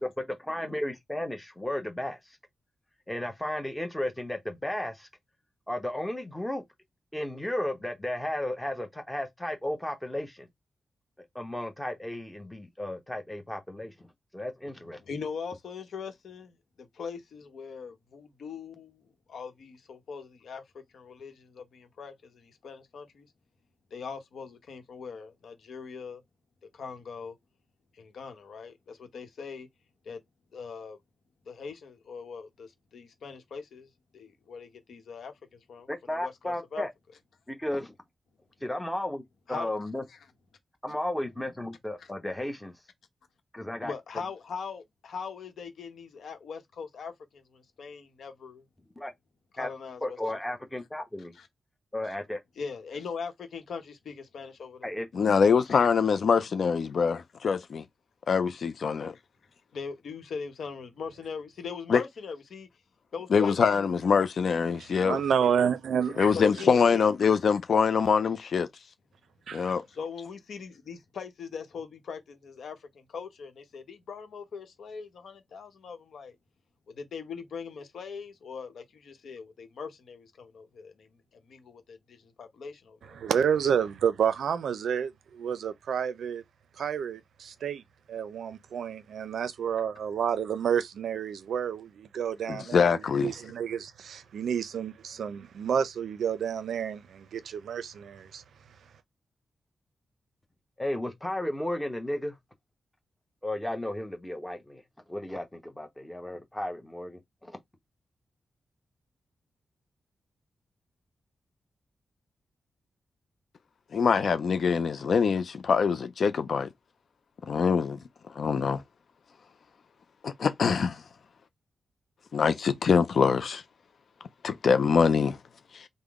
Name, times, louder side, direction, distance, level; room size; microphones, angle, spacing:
voice 1, 0.0-2.4 3.1-5.1 5.7-6.6 7.1-10.5 11.3-14.1 14.3-15.0 35.9-36.9 37.5-37.9 38.6-39.2 39.5-40.0 40.8-42.7 43.5-43.9 49.0-49.1 49.6-49.7 50.0-51.4 51.9-52.4 54.8-55.1 100.8-102.4 103.4-104.8 105.1-107.6, left 1 dB, 5° left, 0.9 m, -34 dB
voice 2, 15.0-19.0 19.3-20.6 20.9-23.3 23.9-26.2 26.7-27.4 27.9-29.7 30.0-30.2 30.5-31.0 31.5-36.9 39.5-39.7 42.0-42.1 43.8-48.6 49.5-50.4 51.3-51.5 52.6-54.9 59.7-62.7 63.1-63.9 66.3-66.8 69.9-76.4 76.9-81.1 81.5-83.2, left 5 dB, 75° left, 0.9 m, -41 dB
voice 3, 55.1-57.8 58.3-59.1 61.9-62.0 63.3-65.2 66.2-68.7 69.5-69.8 92.5-93.3 113.9-116.7 117.5-118.0 118.3-118.8 120.2-121.0 122.3-123.6 124.4-125.4 125.7-125.9, left 6 dB, 60° left, 0.4 m, -24 dB
voice 4, 64.9-66.3 69.5-69.7 83.1-86.4 86.8-87.8 88.1-98.4, right 8 dB, 85° right, 0.4 m, -30 dB
3.6 x 2.0 x 3.5 m
wide cardioid pair, 135°, 0 cm